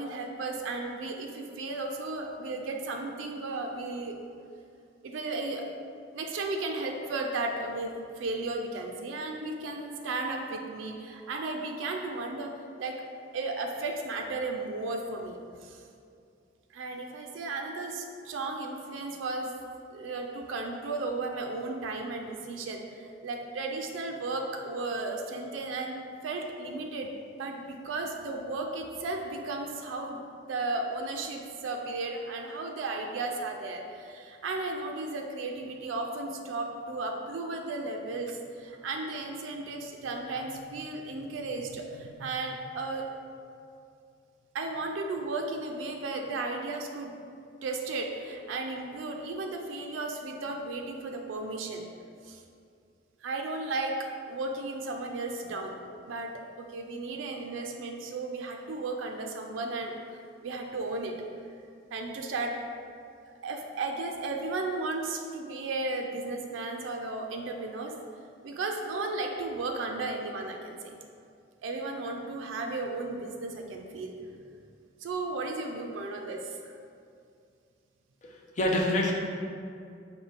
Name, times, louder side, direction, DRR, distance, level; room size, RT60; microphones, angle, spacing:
voice 1, 0.0-4.2 5.0-5.7 6.1-12.5 12.8-13.0 13.3-15.8 16.7-19.5 19.9-27.1 27.4-30.2 30.4-43.1 44.5-47.1 47.6-51.8 52.2-52.4 53.2-53.9 54.3-55.8 56.1-56.3 56.7-59.9 60.4-61.1 61.9-62.6 63.4-67.9 68.4-71.0 71.6-74.1 75.0-76.7, right 3 dB, 85° right, 3 dB, 0.4 m, -34 dB
voice 2, 78.2-79.1, left 1 dB, 40° left, -1 dB, 0.5 m, -27 dB
4.3 x 2.6 x 3.3 m, 2.4 s
head